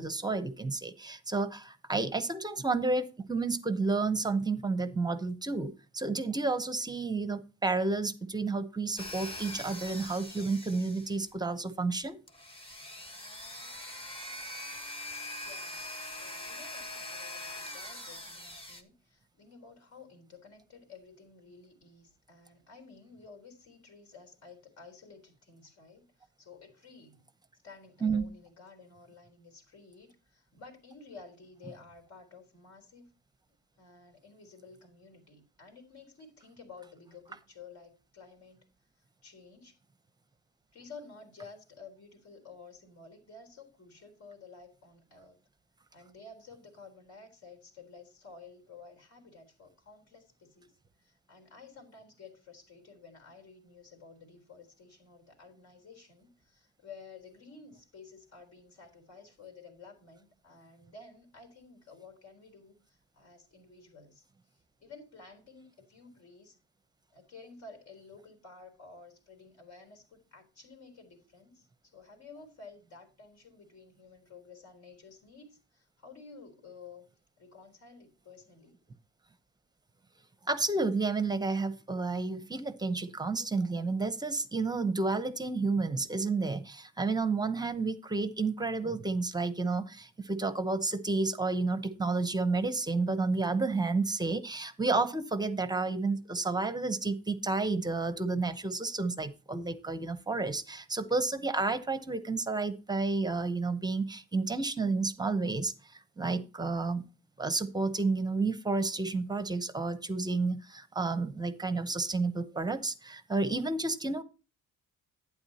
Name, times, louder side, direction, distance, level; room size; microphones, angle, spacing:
voice 1, 0.0-12.2 28.0-28.2 80.5-107.0 107.4-114.2, right 3 dB, 15° right, 0.8 m, -31 dB
sound 1, 9.0-11.4 12.3-18.8, left 1 dB, 15° left, 1.4 m, -42 dB
voice 2, 15.4-27.3 27.6-33.1 33.8-38.7 39.2-39.8 40.7-45.4 45.9-64.2 64.5-66.6 67.1-77.1 77.4-78.8, left 4 dB, 60° left, 4.0 m, -53 dB
11.5 x 9.6 x 2.8 m
cardioid pair, 155°, 31 cm